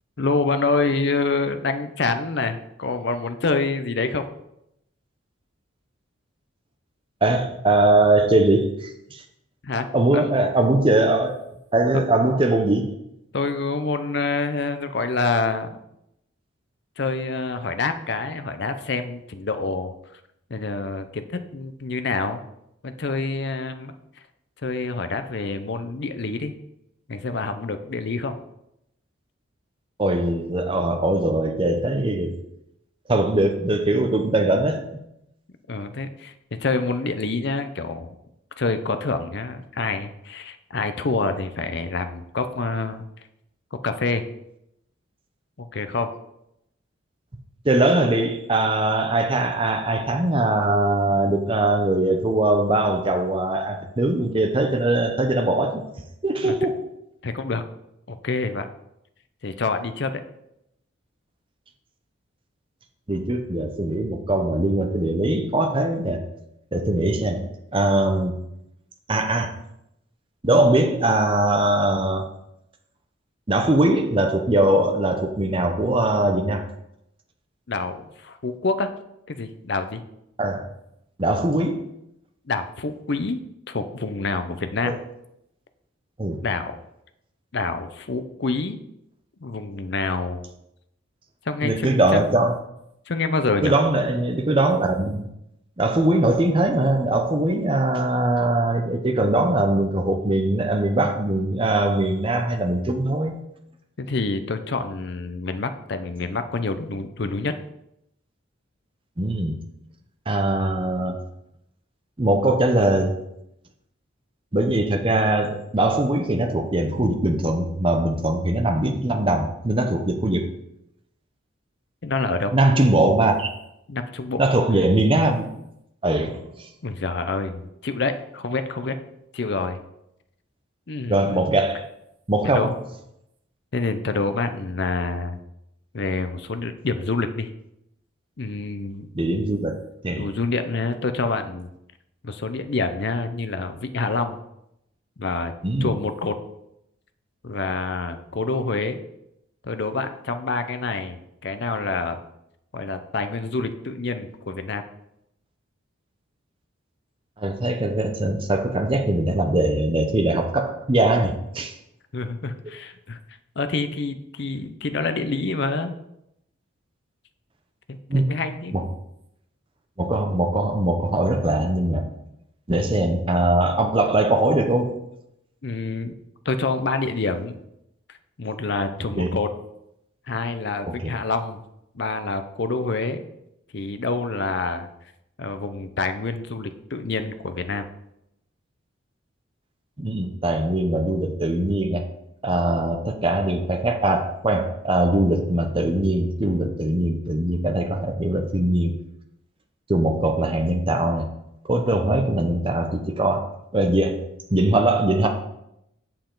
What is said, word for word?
Lô bạn ơi, ờ, đánh chán này, có bạn muốn chơi gì đấy không? À, à, chơi gì? Hả? Ông muốn Ờ, à, ông muốn chơi ờ, hay tôi, ông muốn chơi môn gì? tôi có môn ờ, tôi gọi là chơi ờ, hỏi đáp cái, hỏi đáp xem trình độ ờ, kiến thức như nào. Bạn chơi ờ, chơi hỏi đáp về môn địa lý đi. Ngày xưa bạn học được địa lý không? Ôi, ờ, ôi rồi chơi thấy thôi cũng được, được kiểu tôi cũng đang rảnh á. Ờ, thế, thế chơi môn địa lý nhá, kiểu chơi có thưởng nhá. Ai ai thua thì phải làm cốc ờ, cốc cà phê. Ok không? Chơi lớn hơn đi. À, ai thắng à, ai thắng à, được à, người thua bao một chầu à, ăn thịt nướng bên kia, thế cho nó thế cho nó bỏ chứ. À, thế, thế cũng được. Ok bạn. Thì cho bạn đi trước đấy. Đi trước giờ suy nghĩ một câu mà liên quan tới địa lý khó thế nè, để tôi nghĩ xem. À, à, à đố ông biết à, đảo Phú Quý là thuộc vào là thuộc miền nào của à, Việt Nam? Đảo Phú Quốc á? Cái gì? Đảo gì? À, đảo Phú Quý. Đảo Phú Quý thuộc vùng nào của Việt Nam? Ừ. Đảo Đảo Phú Quý vùng nào? Sao nghe Cứ chưa chưa đợi cho chưa nghe bao giờ cứ nhỉ? đón cứ đón là đảo Phú Quý nổi tiếng thế mà. Đảo Phú Quý à, chỉ cần đón là miền thuộc miền à, miền Bắc, miền à, miền Nam hay là miền Trung thôi. Thế thì tôi chọn miền Bắc, tại vì miền Bắc có nhiều đồi, đồi núi nhất. Ừ. À, một câu trả lời, bởi vì thật ra đảo Phú Quý thì nó thuộc về khu vực Bình Thuận, mà Bình Thuận thì nó nằm biết Lâm Đồng nên nó thuộc về khu vực Thế nó là ở đâu? Nam Trung Bộ mà. Nam Trung Nó Bộ. thuộc về miền Nam. Ừ. Ôi giời ơi, chịu đấy, không biết không biết, chịu rồi. Rồi, một gạch, một Thế không. đố thế thì tôi đố bạn là về một số địa- điểm du lịch đi. Ừm, Địa điểm du lịch thì Đủ du lịch nhé, tôi cho bạn một số địa điểm nhá, như là Vịnh Hạ Long và chùa ừ. Một Cột và cố đô Huế. Tôi đố bạn trong ba cái này cái nào là gọi là tài nguyên du lịch tự nhiên của Việt Nam? Anh thấy cái, cái, sao, sao có cảm giác như mình đang làm đề đề thi đại học cấp quốc gia nhỉ? ờ thì thì thì thì nó là địa lý mà, thế, Ừ. thế mới hay chứ. một một câu một câu một câu hỏi rất lạ nhưng mà để xem à, ông lặp lại câu hỏi được không? Ừm, tôi cho ba địa điểm: một là chùa Một Cột, Ok, hai là Vịnh Hạ ok. Long, ba là cố đô Huế. Thì đâu là ờ, vùng tài nguyên du lịch tự nhiên của Việt Nam? Ừ. Tài nguyên và du lịch tự nhiên nè. À, tất cả đều khai thác à khoan à, du lịch mà tự nhiên, du lịch tự nhiên tự nhiên ở đây có thể hiểu là thiên nhiên. Chùa Một Cột là hàng nhân tạo nè, cố đô Huế cũng là nhân tạo, chỉ chỉ có về gì Vịnh Hạ Long, Vịnh Hạ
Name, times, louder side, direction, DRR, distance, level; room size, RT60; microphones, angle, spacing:
voice 1, 0.2-4.2 9.6-9.9 10.1-10.3 11.9-12.0 13.3-15.8 17.0-19.9 20.5-21.2 21.5-22.4 22.8-23.9 24.6-26.5 27.1-28.4 35.7-36.3 36.6-38.1 38.6-43.0 43.7-44.2 45.6-46.1 56.4-56.5 57.2-57.6 58.1-58.7 59.4-60.2 77.7-78.9 79.3-80.0 82.5-83.4 83.7-85.0 86.4-86.8 87.5-88.8 89.4-90.5 91.5-92.2 93.1-93.7 104.0-107.5 122.0-122.5 123.9-124.4 126.8-129.0 129.3-129.8 130.9-131.5 132.5-132.8 133.7-135.4 135.9-137.5 138.4-139.1 140.1-141.7 142.2-144.4 145.2-145.5 145.8-146.4 147.4-149.0 149.6-152.2 152.7-154.8 162.1-163.2 163.6-165.9 167.9-168.8 172.7-172.8 175.6-176.1 176.5-177.5 178.4-179.5 180.3-181.6 181.9-183.2 183.7-184.9 185.4-187.9, left 3 dB, 55° left, 9 dB, 0.6 m, -27 dB
voice 2, 7.2-9.2 9.9-11.3 11.7-12.9 30.0-32.4 33.1-34.9 47.6-55.8 56.2-56.8 63.1-66.2 66.7-68.4 69.1-69.5 70.4-72.3 73.5-76.6 80.4-80.7 81.2-81.9 84.9-85.0 86.2-86.4 91.6-92.5 93.6-95.3 95.8-103.4 109.2-109.6 110.3-111.2 112.2-113.2 114.5-120.5 122.5-123.5 124.4-125.5 126.0-126.7 131.1-131.8 132.3-132.7 139.1-139.7 140.0-140.3 145.6-146.0 157.4-161.7 168.1-168.3 168.7-168.8 170.0-172.0 172.7-175.0 179.2-179.3 180.9-181.1 190.0-192.1 192.4-198.9 199.9-201.3 201.6-203.5 203.7-205.3, right 1 dB, 25° right, 5 dB, 0.7 m, -21 dB
7.5 x 6.8 x 3.9 m, 0.82 s
head